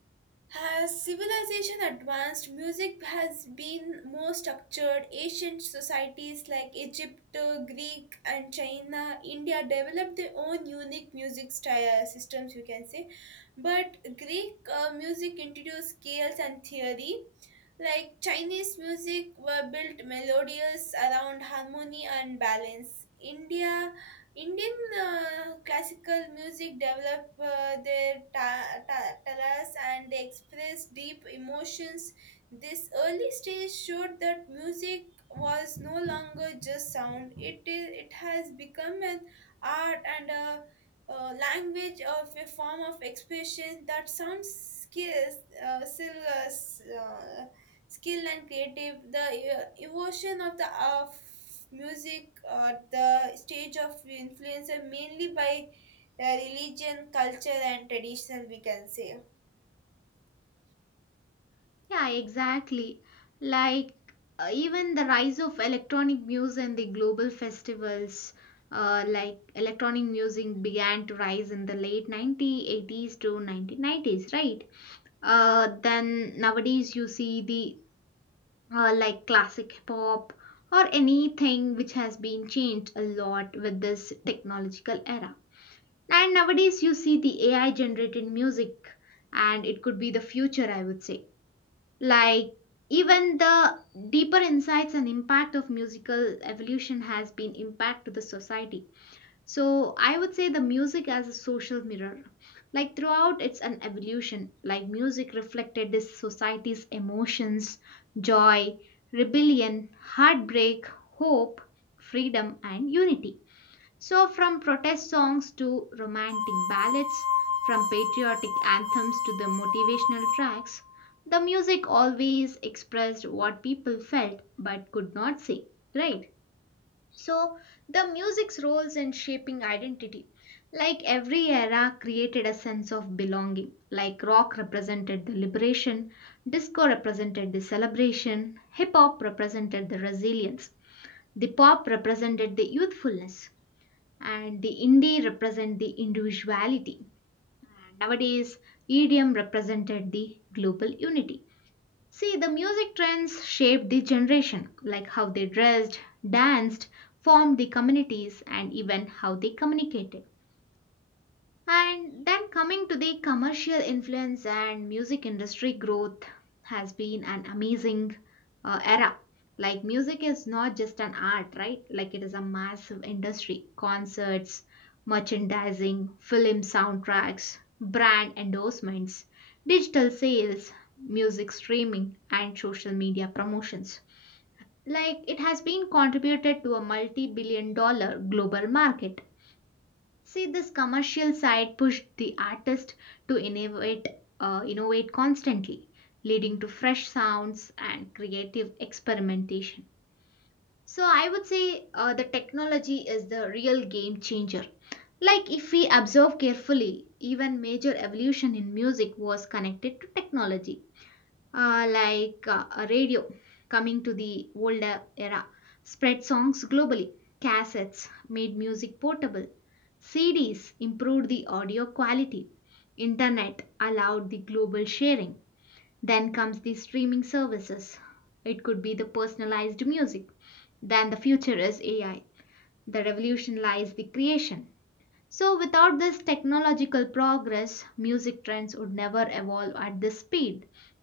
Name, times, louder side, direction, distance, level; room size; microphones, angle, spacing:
voice 1, 0.5-17.2 17.8-22.8 23.2-35.0 35.3-40.6 41.1-44.5 44.9-47.5 48.0-51.1 51.7-55.6 56.2-59.2, right 4 dB, 90° right, 0.6 m, -33 dB
voice 2, 61.9-62.9 63.4-63.9 64.4-68.3 68.7-75.0 75.2-77.7 78.7-85.3 86.1-88.9 89.3-91.2 92.0-92.5 92.9-98.7 99.1-99.2 99.5-102.1 102.7-108.7 109.1-111.5 112.1-113.2 114.0-117.2 117.7-120.8 121.3-125.6 125.9-126.2 127.2-127.5 127.9-140.7 141.0-143.5 144.2-146.9 147.8-148.5 148.9-151.4 152.2-160.2 161.7-166.4 166.7-168.2 168.6-169.1 169.6-174.6 175.1-184.0 184.9-189.1 190.3-194.0 194.4-195.8 196.2-198.7 199.1-199.8 200.9-209.9 210.3-210.8 211.5-213.2 213.7-215.4 216.0-217.1 217.4-219.5 220.1-222.4 223.0-223.5 223.8-225.4 226.0-228.1 228.4-230.2 230.5-232.2 232.9-234.7 235.3-240.6, left 4 dB, 55° left, 0.6 m, -27 dB
sound 1, 116.3-120.7, left 7 dB, 30° right, 1.1 m, -28 dB
4.1 x 3.3 x 3.6 m
head